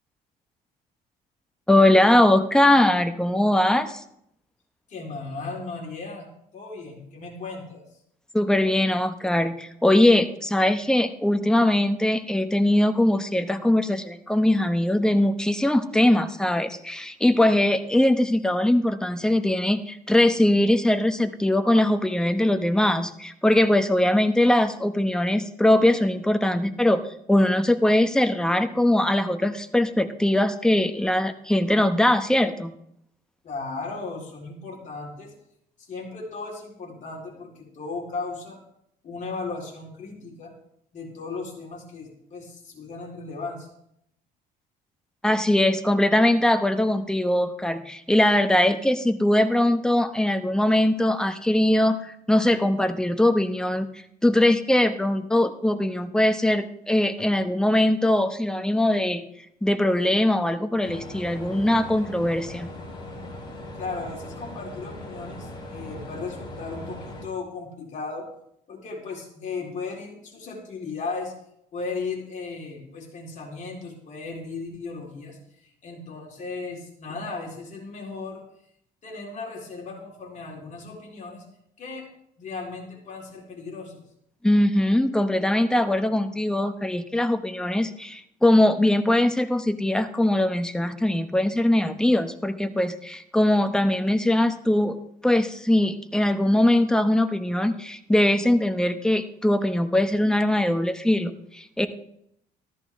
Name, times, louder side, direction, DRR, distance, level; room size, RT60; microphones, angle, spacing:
voice 1, 1.7-4.0 8.3-27.0 27.3-32.7 45.2-53.9 54.2-59.2 59.6-62.7 84.4-95.0 95.2-101.9, left 1 dB, 5° left, 8 dB, 0.9 m, -21 dB
voice 2, 4.9-7.8 33.4-35.3 35.8-38.6 39.0-40.5 40.9-43.7 63.8-68.3 68.7-71.3 71.7-75.4 75.8-78.4 79.0-81.4 81.8-82.1 82.4-84.0, left 4 dB, 45° left, -1 dB, 3.9 m, -36 dB
sound 1, 60.8-67.2, left 1 dB, 30° left, 4.5 m, -39 dB
14.0 x 13.5 x 3.6 m, 0.72 s
cardioid pair, 110°, 17 cm